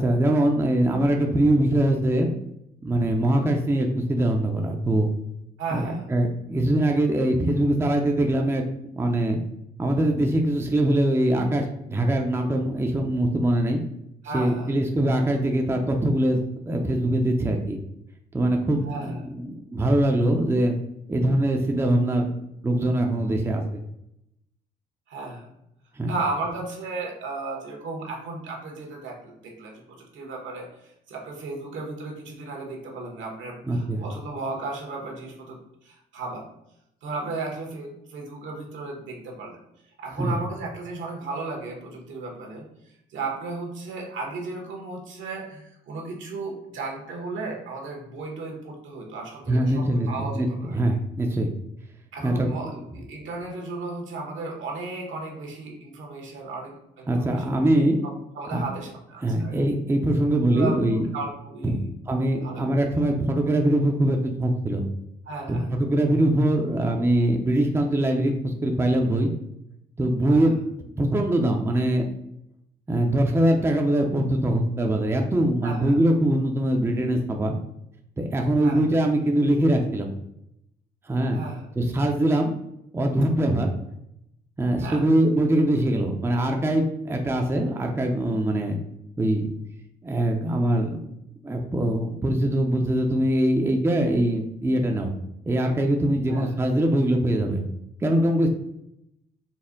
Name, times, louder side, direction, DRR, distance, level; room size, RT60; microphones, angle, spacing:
voice 1, 0.0-2.3 2.8-5.1 5.7-8.6 9.0-9.4 9.8-13.8 14.3-16.4 16.7-17.8 18.3-20.7 21.1-22.3 22.6-23.8 26.0-26.1 33.7-34.0 40.2-40.4 49.5-51.5 52.2-52.5 57.1-58.0 58.5-58.6 59.2-61.0 61.6-61.7 62.1-64.8 65.5-69.3 70.0-70.6 71.0-72.1 72.9-77.5 78.2-80.1 81.1-81.4 81.8-82.5 82.9-83.7 84.6-88.8 89.2-89.5 90.0-91.0 91.4-95.1 95.5-97.6 98.0-98.5, right 1 dB, 15° right, 2 dB, 0.5 m, -22 dB
voice 2, 5.6-6.1 14.2-14.8 18.8-19.3 25.1-25.5 26.0-36.5 37.0-39.6 40.0-42.7 43.1-50.8 52.1-57.5 58.0-59.6 60.4-60.8 61.1-61.9 62.4-62.6 65.3-65.8 70.2-70.5 75.6-76.0 78.6-78.9 81.3-81.7 84.8-85.1 96.3-96.5, right 3 dB, 75° right, 1 dB, 1.1 m, -35 dB
4.2 x 2.1 x 3.7 m, 0.80 s
cardioid pair, 90°, 20 cm